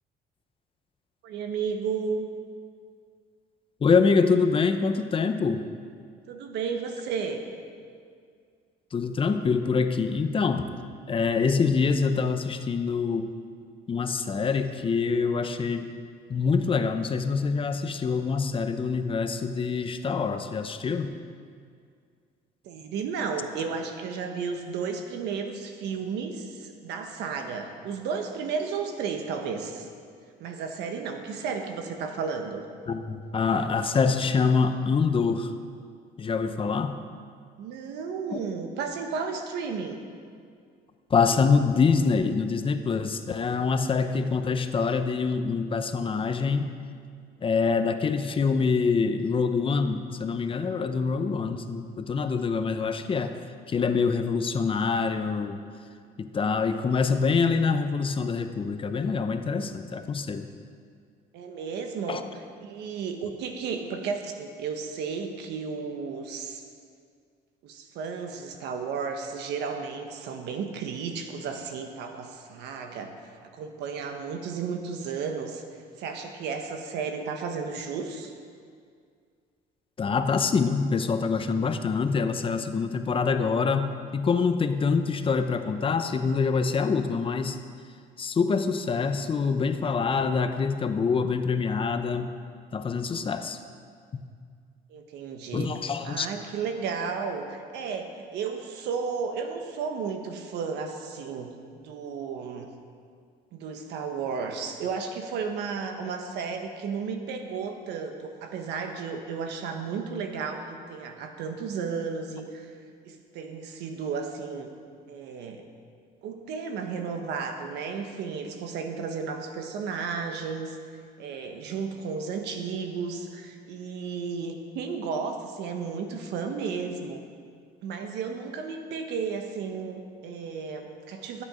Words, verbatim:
Oi, amigo. Oi, amiga, tudo bem? Quanto tempo? Tudo bem, e você? Tudo tranquilo por aqui. Então, é, esses dias eu estava assistindo uma série que eu achei muito legal. Não sei se você já assistiu alguma série do universo de Star Wars. Já assistiu? Série não. Eu acho que eu já vi os dois primeiros filmes da saga. Os dois primeiros ou os três, talvez. Mas a série não. Que série que você tá falando? A, a série se chama Andor. Já ouviu falar? Não. Passa em qual streaming? Passa no Disney, no Disney Plus. É uma série que conta a história de um, um personagem é, daquele filme Rogue One, se eu não me engano é do Rogue One. Eu tô na dúvida agora, mas eu acho que é. Que ele é meio revolucionário e tal. E começa bem ali na Revolução da República. É bem legal, bem interessante. Aconselho. É mesmo? E o que que... Porque assim, eu sei que os, os fãs de Star Wars geralmente são bem críticos, assim, tal, com a saga. Acompanham há muitos e muitos anos. Você acha que essa série tá fazendo jus? Tá, tá sim. O pessoal tá gostando bastante. Ela saiu a segunda temporada agora. E como não tem tanta história para contar, a segunda já vai ser a última, mas super sucesso, bem falada, crítica boa, bem premiada. Tá fazendo sucesso. Entendi. Ai, que legal. É, eu sou, eu não sou muito fã assim do do Star Wars. Eu acho que foi uma, uma série que não me pegou tanto, apesar de eu, eu achar muito legal que tenha há tantos anos e es- tem sido assim, é, o tema renovado, né? Enfim, eles conseguem trazer novos personagens, é, junto com os antigos, e quem gosta, assim, é muito fã mesmo. Mas eu nunca me peguei, assim, é, cativada.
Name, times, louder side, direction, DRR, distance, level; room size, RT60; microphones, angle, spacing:
voice 1, 1.2-2.3 6.3-7.4 22.6-29.9 30.4-32.6 37.6-40.0 61.3-66.6 67.6-73.1 73.4-75.6 76.0-78.3 94.9-95.7 96.0-102.7 103.5-112.7 113.0-114.7 115.1-115.6 116.2-120.8 121.2-127.2 127.8-131.4, right 5 dB, 85° right, 5 dB, 1.2 m, -33 dB
voice 2, 3.8-5.6 8.9-10.7 11.1-13.3 13.9-15.9 16.3-21.1 32.9-35.5 36.2-37.0 38.3-38.4 41.1-46.7 47.4-53.3 53.7-55.6 56.2-60.5 62.1-62.2 80.0-87.6 88.2-92.3 92.7-93.6 94.1-94.2 95.5-96.3, left 5 dB, 30° left, 8 dB, 0.7 m, -25 dB
13.0 x 8.7 x 5.0 m, 2.2 s
cardioid pair, 110°, 17 cm